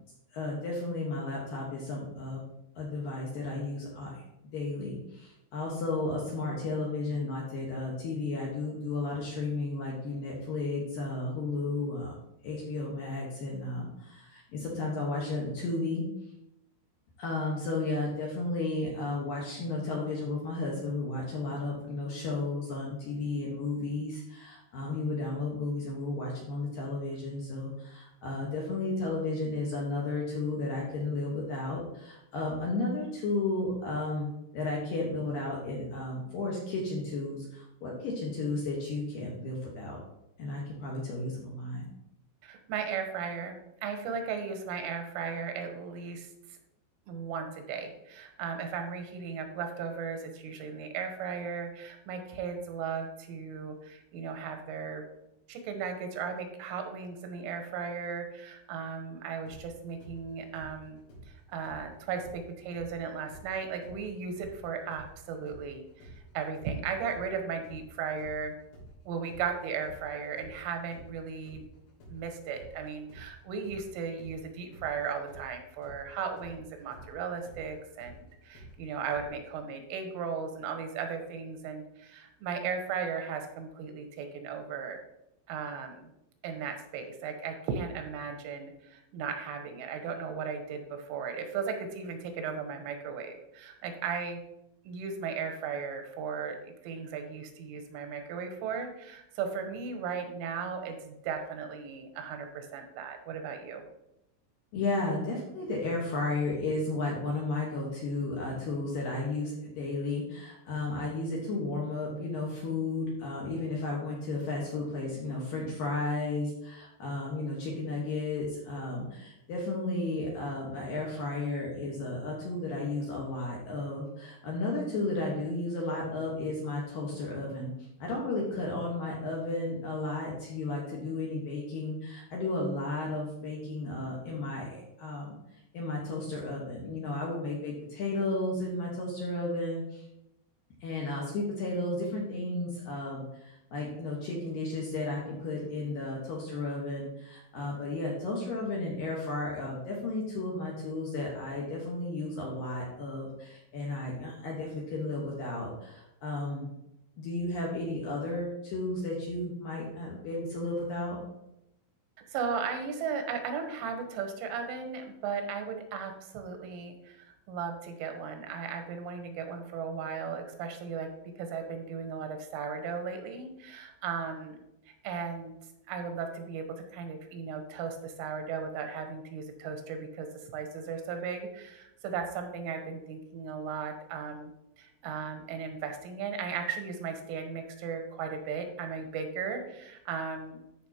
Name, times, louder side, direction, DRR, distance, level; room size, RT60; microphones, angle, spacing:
voice 1, 0.3-2.5 2.8-4.2 4.5-12.1 12.4-16.0 17.2-40.0 40.4-41.9 104.7-135.4 135.7-140.1 140.8-156.7 157.2-161.2, left 2 dB, 65° left, -3 dB, 2.4 m, -33 dB
voice 2, 42.4-46.6 47.1-55.1 55.5-61.0 61.3-68.5 69.1-71.6 72.1-85.0 85.5-86.1 86.4-94.4 94.9-103.8 162.3-171.1 171.4-174.6 174.9-175.5 175.9-184.5 184.8-190.6, right 6 dB, 90° right, 5 dB, 3.6 m, -36 dB
sound 1, 59.5-63.0 63.3-71.1 71.4-79.3, right 1 dB, 90° left, 5.5 m, -51 dB
13.0 x 5.3 x 2.9 m, 0.85 s
omnidirectional pair, 5.5 m